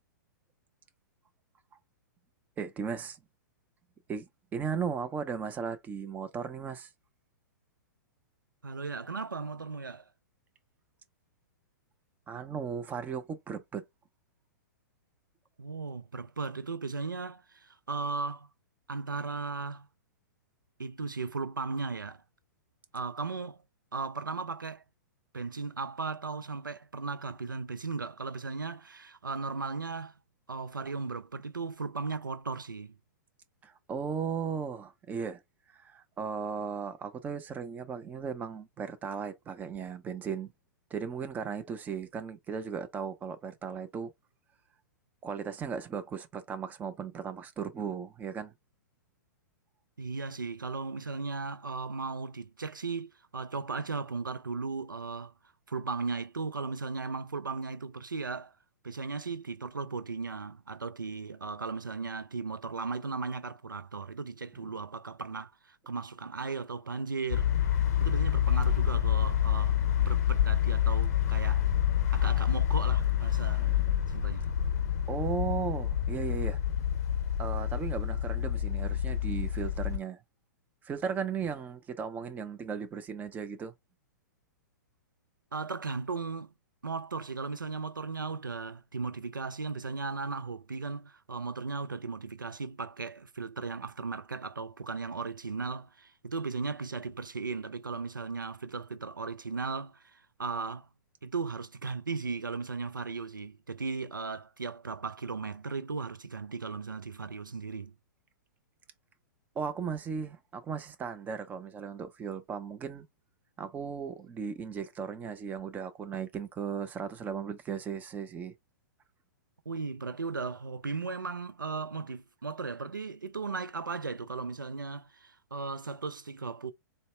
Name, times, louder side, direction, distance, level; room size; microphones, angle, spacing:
voice 1, 2.6-3.2 4.1-6.9 12.3-13.8 33.6-35.4 35.7-40.5 40.9-44.1 45.2-48.5 73.6-73.9 75.1-76.6 77.4-80.2 80.8-83.7 109.6-113.1 113.6-118.5, right 6 dB, 15° right, 0.5 m, -36 dB
voice 2, 8.6-10.1 15.6-18.5 18.9-19.9 20.8-22.2 22.9-23.6 23.9-24.8 25.3-30.2 30.5-33.0 50.0-55.3 55.7-58.5 58.8-67.5 68.0-71.7 72.1-73.7 74.1-74.5 85.5-86.5 86.8-100.9 101.2-107.9 119.7-126.7, right 4 dB, 85° right, 0.4 m, -36 dB
Car Interior gear downs in windows, 67.3-80.0, left 10 dB, 50° left, 0.6 m, -28 dB
4.0 x 2.1 x 3.2 m
figure-of-eight pair, 110°, 11 cm